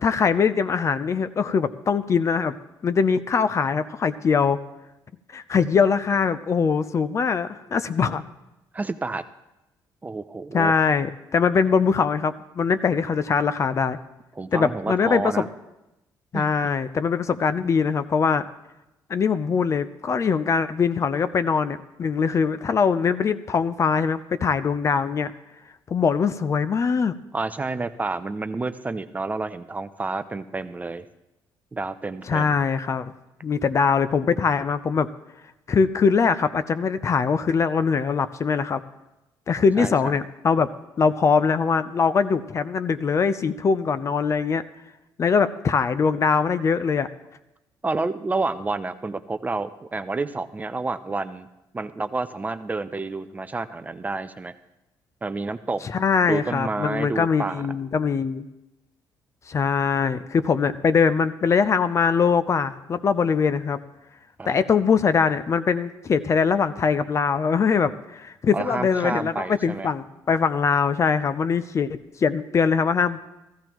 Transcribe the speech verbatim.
ถ้าใครไม่ได้เตรียมอาหารนี่คือก็คือแบบต้องกินนะครับมันจะมีข้าวขายครับข้าวไข่เจียวไข่เจียวราคาแบบโอ้โหสูงมากห้าสิบบาทห้าสิบบาทโอ้โหใช่แต่มันเป็นบนภูเขาไงครับมันไม่แปลกที่เขาจะชาร์จราคาได้ผมแต่แบบฟังแล้วผมก็มันไม่ท้อเป็นประสนะบใช่แต่มันเป็นประสบการณ์ที่ดีนะครับเพราะว่าอันนี้ผมพูดเลยข้อดีของการปีนเขาแล้วก็ไปนอนเนี่ยหนึ่งเลยคือถ้าเราเน้นไปที่ท้องฟ้าใช่ไหมไปถ่ายดวงดาวเนี่ยผมบอกเลยว่าสวยมากอ๋อใช่ในป่ามันมันมืดสนิทเนาะแล้วเราเห็นท้องฟ้าเต็มเต็มเลยดาวเต็มใช่เต็มครับมีแต่ดาวเลยผมไปถ่ายมาผมแบบคือคืนแรกครับอาจจะไม่ได้ถ่ายเพราะคืนแรกเราเหนื่อยเราหลับใช่ไหมล่ะครับแต่คืนใช่ใช่ที่สองเนี่ยเราแบบเราพร้อมแล้วเพราะว่าเราก็อยู่แคมป์กันดึกเลยสี่ทุ่มก่อนนอนอะไรเงี้ยแล้วก็แบบถ่ายดวงดาวมาได้เยอะเลยอ่ะ อ๋อแล้วระหว่างวันอ่ะคุณประพบเราอย่างวันที่สองเนี่ยระหว่างวันมันเราก็สามารถเดินไปดูธรรมชาติแถวนั้นได้ใช่ไหมเออมีน้ำตกใช่ดูคต้นไม้รับมันมันดูก็มีป่าก็มีใช่คือผมเนี่ยไปเดินมันเป็นระยะทางประมาณโลกว่ารอบๆบริเวณนะครับแต่ไอ้ตรงภูสอยดาวเนี่ยมันเป็นเขตชายแดนระหว่างไทยกับลาวแล้วให้แบบคืออ๋อถ้าเราห้ามเดินไปข้ามไปถึงแล้วต้องไปถึใช่ไหมงฝั่งไปฝั่งลาวใช่ครับมันมีเขียนเขียนเตือนเลยครับว่าห้าม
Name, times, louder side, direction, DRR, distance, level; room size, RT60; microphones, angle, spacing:
voice 1, 0.0-2.6 2.8-4.6 5.3-8.2 10.5-14.0 14.5-15.5 16.3-18.5 19.1-25.3 25.9-27.1 32.3-33.1 33.4-35.1 35.7-38.8 39.5-40.7 41.0-44.6 45.2-47.1 55.9-58.5 59.5-63.8 64.5-73.2, left 5 dB, 40° left, 12 dB, 0.5 m, -22 dB
voice 2, 8.7-9.2 10.0-10.7 14.4-15.5 16.3-16.5 27.3-31.1 31.7-32.6 39.8-40.1 47.8-51.5 51.7-54.5 55.2-55.9 56.2-57.6 64.4-64.5 68.5-69.9, right 3 dB, 20° right, 11 dB, 0.5 m, -29 dB
15.0 x 14.0 x 3.0 m, 0.94 s
cardioid pair, 105°, 8 cm